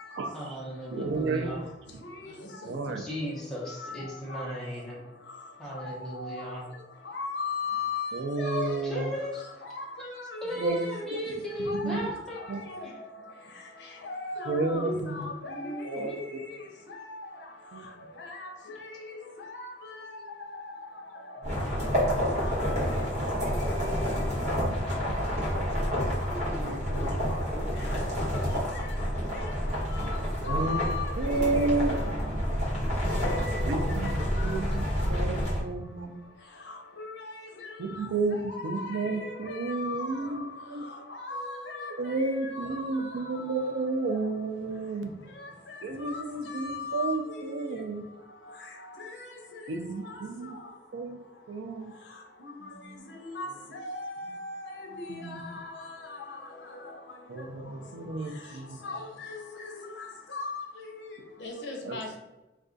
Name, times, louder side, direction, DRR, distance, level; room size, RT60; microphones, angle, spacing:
voice 1, 0.3-1.6 2.9-5.0 5.6-6.6 8.3-9.6 10.4-12.6 14.6-15.1 15.6-16.2, equal, 5° left, -7 dB, 0.9 m, -36 dB
voice 2, 0.9-1.6 2.6-3.0 8.1-9.1 10.6-10.8 11.8-12.0 12.5-12.6 14.5-15.3 15.8-16.4 17.7-17.9 21.5-21.8 26.6-27.1 30.5-30.8 31.2-32.0 33.7-36.1 37.8-40.8 42.0-45.1 45.8-48.0 49.7-50.6 50.9-51.2 51.5-51.9 55.1-55.4 57.3-58.8 61.9-62.0, right 3 dB, 80° right, 5 dB, 0.4 m, -31 dB
voice 3, 7.1-8.7 9.6-10.5 11.7-12.1 12.7-12.8 14.0-15.8 18.2-18.5 19.5-19.7 20.0-20.1 20.5-20.8 22.1-22.3 22.6-22.7 24.5-25.0 26.5-26.6 26.9-27.0 28.3-28.5 30.4-32.1 33.1-33.7 34.0-35.1 37.0-37.2 38.5-40.1 41.1-42.2 42.4-42.9 46.0-46.2 46.5-47.2 47.4-47.6 53.3-55.1 55.4-55.7 56.2-56.3 58.8-59.0 60.0-60.6 61.4-62.2, left 3 dB, 70° left, 1 dB, 0.6 m, -37 dB
sound 1, 21.4-35.6, equal, 40° right, 1.0 m, -29 dB
2.4 x 2.3 x 3.7 m, 1.0 s
head